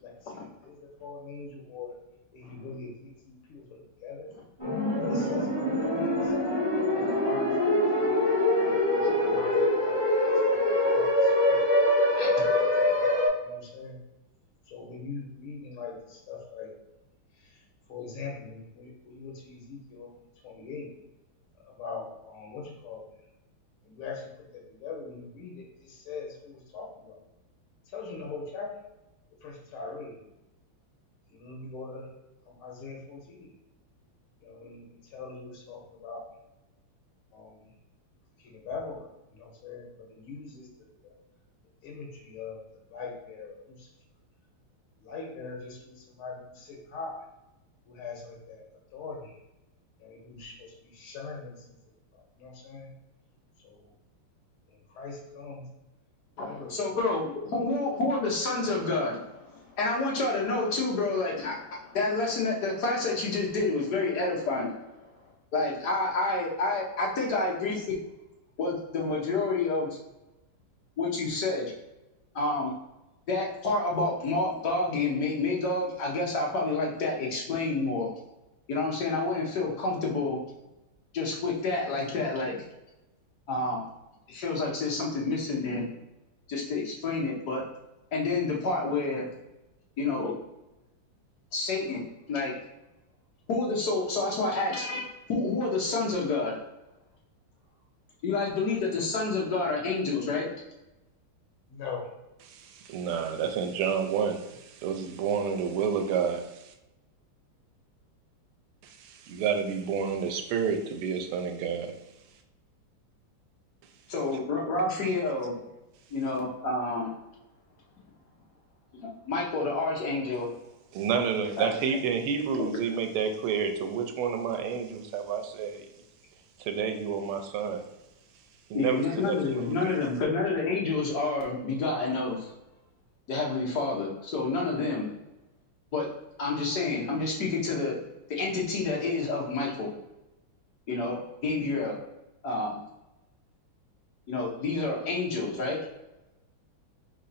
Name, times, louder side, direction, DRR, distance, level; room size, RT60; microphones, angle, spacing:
voice 1, 0.4-1.9 2.3-4.3 5.0-6.1 6.4-6.6 6.9-7.5 8.2-8.4 8.9-11.7 12.5-14.0 14.7-16.7 17.9-20.1 20.4-20.9 21.7-23.0 23.9-27.2 27.9-28.7 29.4-30.2 31.3-32.1 32.6-33.5 34.4-34.9 35.1-36.3 37.3-37.6 38.4-39.1 39.3-40.7 41.8-42.6 42.9-43.9 45.0-47.2 47.9-48.6 48.9-49.3 50.0-51.6 52.4-52.9 53.6-53.8 55.0-55.6 56.4-56.7 101.7-102.1, left 4 dB, 80° left, 0 dB, 1.9 m, -41 dB
sound 1, 4.6-13.3, left 1 dB, 15° left, 0.9 m, -24 dB
voice 2, 4.8-5.2 9.0-9.4 12.1-12.4 56.4-65.0 65.5-67.9 68.6-69.9 71.0-71.7 72.3-72.7 73.3-78.1 78.7-80.4 81.1-82.6 83.5-83.8 84.3-86.0 86.5-87.6 88.1-89.3 90.0-90.3 91.5-92.0 92.3-92.5 93.5-96.6 98.2-100.5 114.1-115.5 116.1-117.1 118.9-120.5 121.6-121.7 128.7-132.5 133.3-135.1 135.9-136.1 136.4-138.0 138.3-139.9 140.9-141.9 142.4-142.8 144.3-145.8, left 3 dB, 55° left, -2 dB, 1.3 m, -29 dB
voice 3, 102.4-106.7 108.8-112.0 115.0-115.2 120.9-125.8 126.6-127.9 128.7-130.0, right 6 dB, 85° right, 6 dB, 1.5 m, -30 dB
4.2 x 3.1 x 4.0 m, 0.96 s
omnidirectional pair, 2.4 m